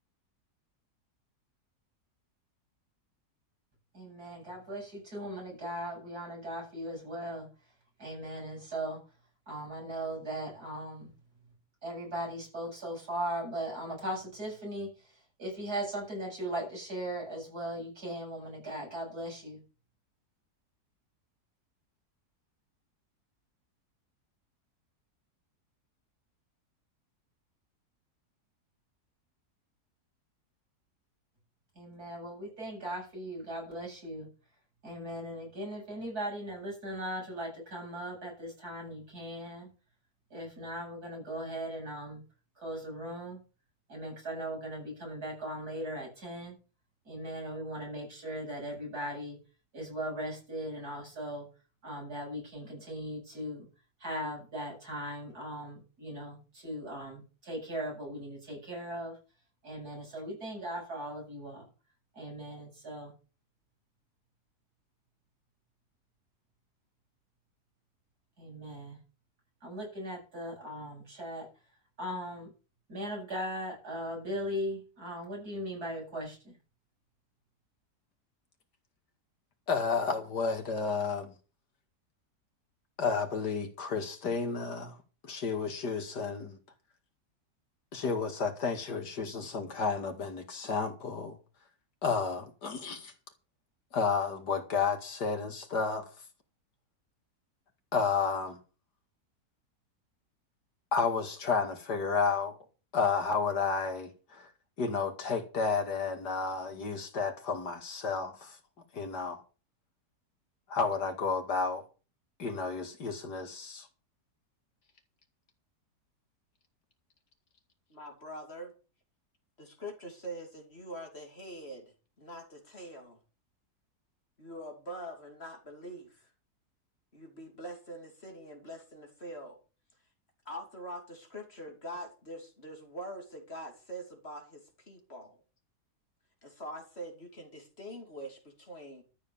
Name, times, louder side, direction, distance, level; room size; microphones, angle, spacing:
voice 1, 3.9-7.5 8.0-9.0 9.5-11.5 11.8-19.6 31.8-34.3 34.8-39.7 40.3-42.2 42.6-43.4 43.9-46.6 47.1-49.4 49.7-51.5 51.8-53.7 54.0-59.2 59.6-61.7 62.1-63.1 68.4-69.0 69.6-71.5 72.0-72.5 72.9-76.6, right 1 dB, 70° right, 8.7 m, -38 dB
voice 2, 79.7-81.3 83.0-85.0 85.2-86.6 87.9-91.4 92.0-93.1 93.9-96.1 97.9-98.6 100.9-102.6 102.9-104.5 104.8-108.6 108.9-109.4 110.7-111.8 112.4-113.9, left 5 dB, 85° left, 2.8 m, -31 dB
voice 3, 118.0-118.7 119.6-123.2 124.4-126.3 127.1-129.6 130.4-135.4 136.4-139.0, right 1 dB, 40° left, 3.1 m, -44 dB
13.0 x 7.5 x 7.0 m
omnidirectional pair, 1.7 m